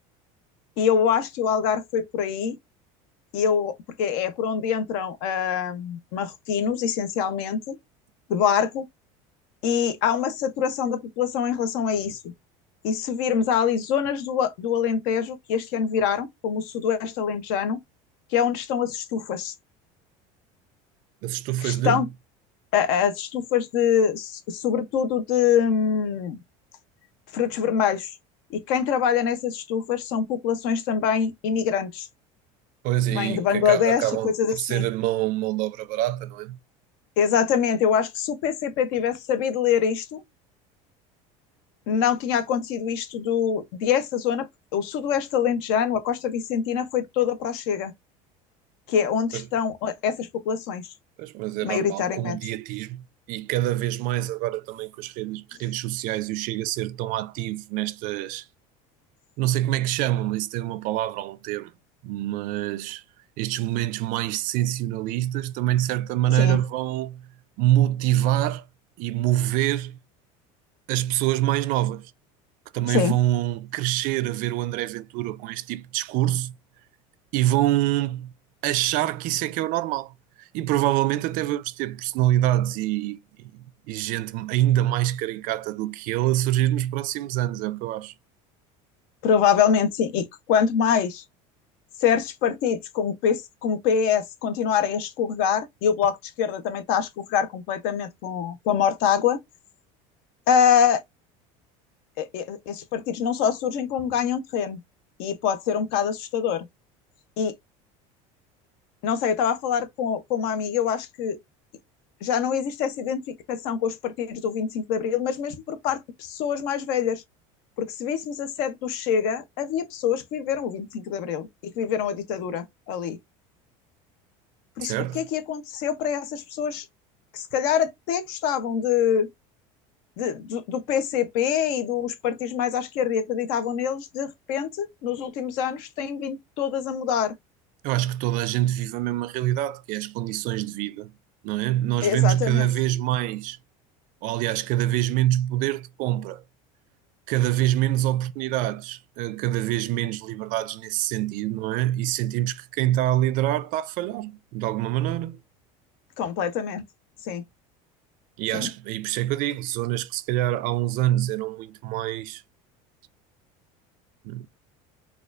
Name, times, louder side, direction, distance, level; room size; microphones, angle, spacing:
voice 1, 0.8-2.6 3.3-7.8 8.3-8.9 9.6-12.3 12.8-17.8 18.3-19.5 21.6-22.1 22.7-26.4 27.3-28.1 28.5-32.1 33.1-34.8 37.2-40.2 41.9-47.9 48.9-50.9 51.6-52.4 66.4-66.6 72.9-73.1 89.2-91.2 92.0-99.4 100.5-101.0 102.2-104.8 105.2-106.7 107.4-107.5 109.0-111.4 112.2-117.2 117.8-123.2 124.8-126.9 127.3-129.3 130.2-137.3 142.0-142.7 156.2-156.8 157.2-157.4 158.5-158.7, left 8 dB, 70° left, 0.7 m, -25 dB
voice 2, 21.2-22.1 32.8-36.6 49.3-49.5 51.2-58.5 59.4-61.7 62.0-63.0 63.4-67.3 67.6-68.6 69.0-70.0 70.9-72.1 72.7-76.5 77.3-78.3 78.6-88.1 124.8-125.3 137.8-141.1 141.4-143.6 144.2-146.4 147.3-155.4 158.4-162.4 164.2-164.5, right 14 dB, 60° right, 0.4 m, -25 dB
4.2 x 2.4 x 2.4 m
supercardioid pair, 130°, 16 cm